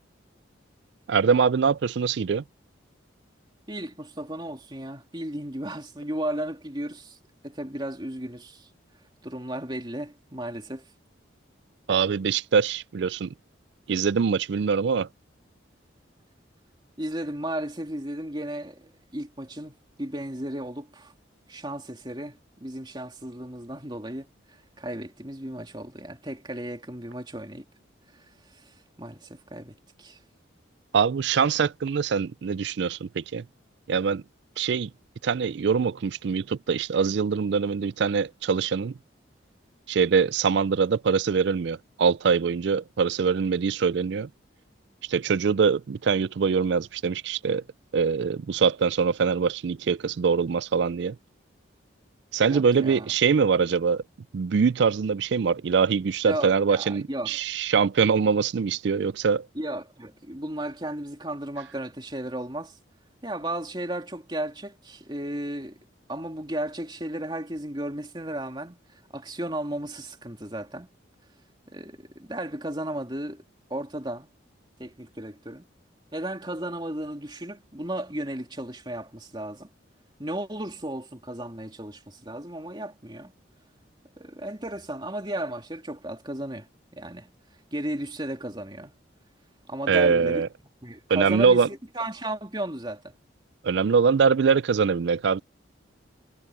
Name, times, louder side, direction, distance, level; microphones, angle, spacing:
voice 1, 1.1-2.4 11.9-13.3 13.9-15.1 30.9-33.4 33.9-34.2 34.6-34.9 35.2-38.9 39.9-44.3 45.1-47.6 47.9-51.2 52.3-54.0 54.3-59.5 89.9-90.5 91.1-91.7 93.6-95.4, right 6 dB, 65° right, 0.4 m, -23 dB
voice 2, 3.7-7.2 7.4-8.7 9.2-10.8 17.0-21.1 21.5-27.6 28.1-30.2 52.4-53.1 56.2-57.4 59.5-62.8 63.2-65.8 66.1-70.9 71.7-73.4 73.7-74.3 74.8-75.7 76.1-79.7 80.2-83.3 84.2-86.7 86.9-87.3 87.7-88.9 89.7-90.4 90.8-93.0, right 1 dB, 25° right, 2.9 m, -34 dB
head